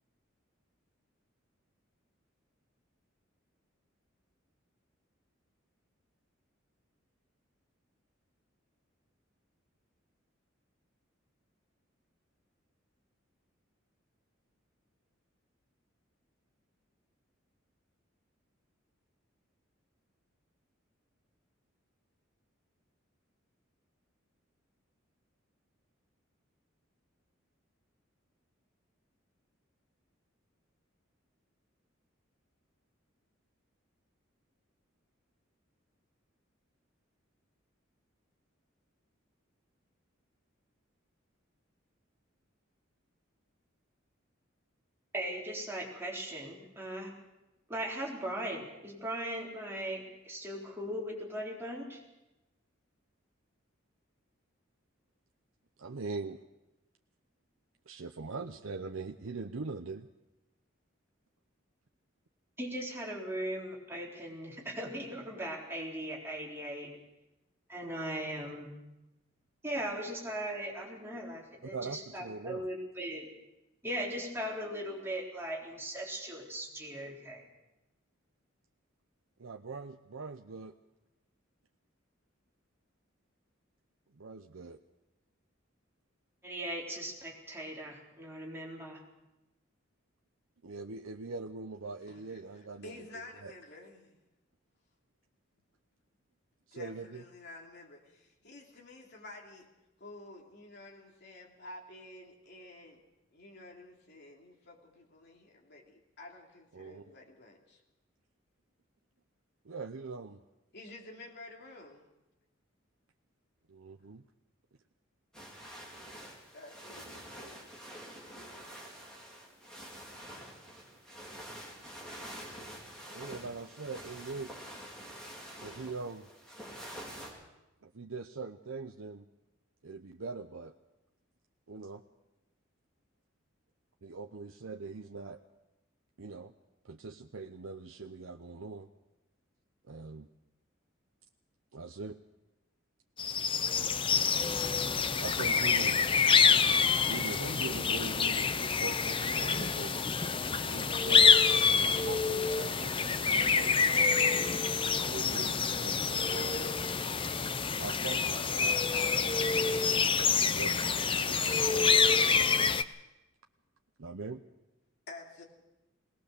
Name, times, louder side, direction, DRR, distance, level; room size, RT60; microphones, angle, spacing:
voice 1, 45.1-47.1 47.7-52.0 62.6-66.9 67.7-68.8 69.6-73.3 73.8-77.4 86.4-89.0, right 1 dB, 10° right, -3 dB, 4.0 m, -38 dB
voice 2, 55.8-56.4 57.9-60.1 71.6-72.7 79.4-80.7 84.1-84.8 90.6-93.0 93.4-93.5 96.7-97.2 106.7-107.0 109.6-110.4 113.7-114.2 123.1-124.5 125.6-126.3 127.8-129.2 129.8-130.7 131.7-132.0 134.0-135.4 136.2-136.5 136.8-138.9 139.9-140.3 141.7-142.2 145.2-146.0 147.1-150.0 150.6-151.4 151.7-153.8 154.9-156.6 157.8-158.7 159.6-162.1 164.0-164.4, right 4 dB, 85° right, 4 dB, 0.8 m, -42 dB
voice 3, 92.1-92.4 92.8-94.2 96.7-99.7 100.0-103.0 103.3-107.8 110.7-112.1 116.5-117.6 118.3-118.8 165.1-165.4, left 2 dB, 55° left, 0 dB, 3.1 m, -51 dB
sound 1, 115.3-127.3, equal, 5° left, 4.6 m, -47 dB
sound 2, 143.2-162.8, left 5 dB, 25° left, 0.6 m, -27 dB
20.0 x 19.0 x 6.8 m, 0.98 s
head